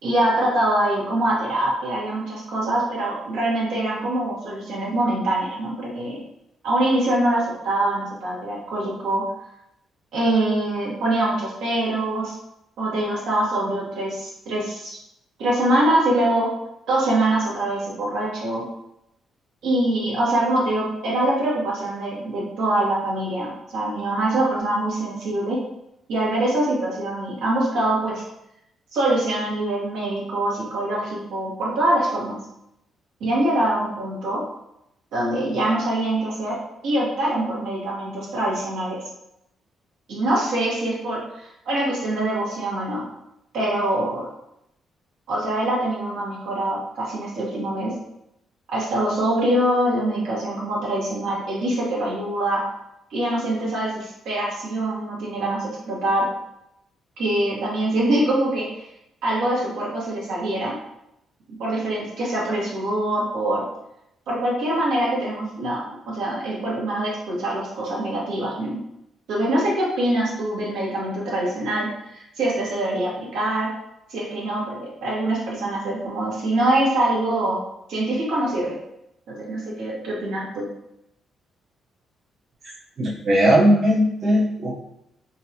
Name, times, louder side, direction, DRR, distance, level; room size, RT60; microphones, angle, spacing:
voice 1, 0.0-6.2 6.6-9.3 10.1-12.3 12.8-15.0 15.4-16.5 16.9-18.6 19.6-25.6 26.1-28.2 28.9-32.4 33.2-34.4 35.1-36.6 36.8-39.0 40.1-43.0 43.5-44.3 45.3-47.9 48.7-52.6 53.1-56.2 57.2-58.6 59.2-60.7 61.6-63.6 64.3-68.8 69.3-73.7 74.1-77.6 77.9-78.7 79.3-80.6, right 1 dB, 85° right, -5 dB, 1.5 m, -24 dB
voice 2, 82.6-84.7, equal, 55° right, -7 dB, 0.9 m, -19 dB
3.9 x 2.7 x 2.9 m, 0.81 s
cardioid pair, 90°, 0 cm